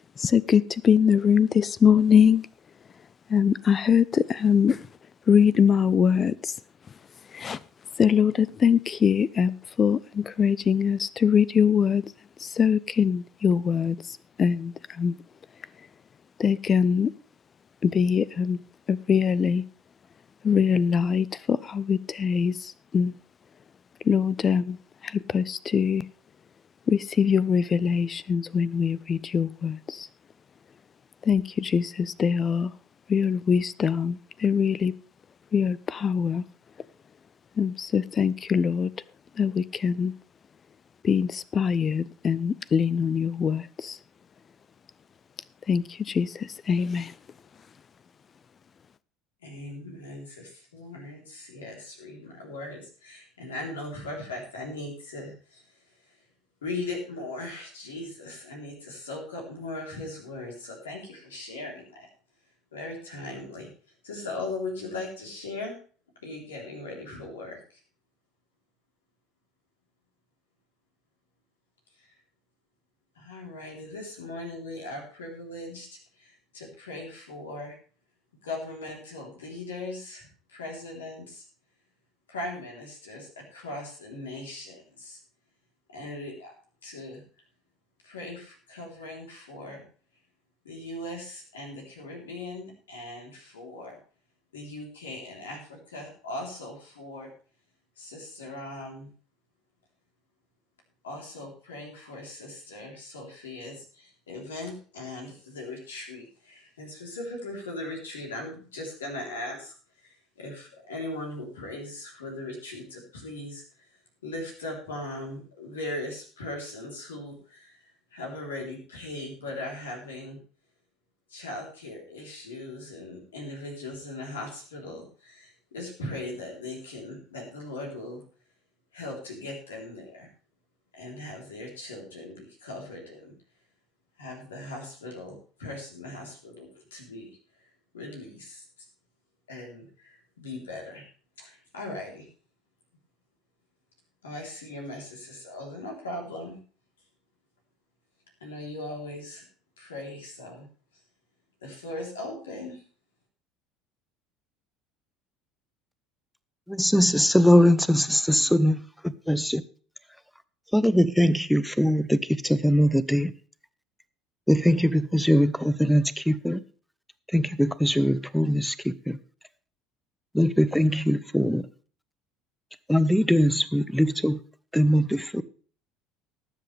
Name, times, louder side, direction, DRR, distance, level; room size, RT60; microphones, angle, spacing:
voice 1, 0.2-2.5 3.3-4.9 5.3-6.5 7.3-7.6 8.0-12.1 12.4-15.2 16.4-17.1 17.8-18.6 18.9-19.7 20.4-23.1 24.0-24.8 25.0-26.0 26.9-30.1 31.2-32.7 33.1-34.9 35.5-36.4 37.6-38.9 39.4-40.1 41.0-44.0 45.7-47.1, left 7 dB, 35° left, 20 dB, 0.5 m, -23 dB
voice 2, 49.4-55.6 56.6-62.1 62.7-63.7 64.0-65.7 66.2-67.6 73.2-77.8 78.4-81.4 82.3-85.2 85.9-86.5 86.8-87.2 88.0-89.8 90.6-94.0 94.5-97.3 98.0-99.1 101.0-109.7 110.4-113.6 114.2-117.8 118.1-120.4 121.3-128.2 128.9-130.3 130.9-133.3 134.2-137.3 137.9-138.6 139.5-141.0 141.4-142.3 144.2-146.6 148.4-149.4 149.8-150.7 151.6-152.8, left 2 dB, 80° left, 0 dB, 3.7 m, -39 dB
voice 3, 156.7-159.6 160.7-163.3 164.5-166.6 167.3-169.2 170.3-171.6 172.9-174.4 174.7-175.4, equal, 5° left, 18 dB, 0.7 m, -22 dB
19.5 x 7.7 x 3.4 m, 0.41 s
figure-of-eight pair, 65°, 0 cm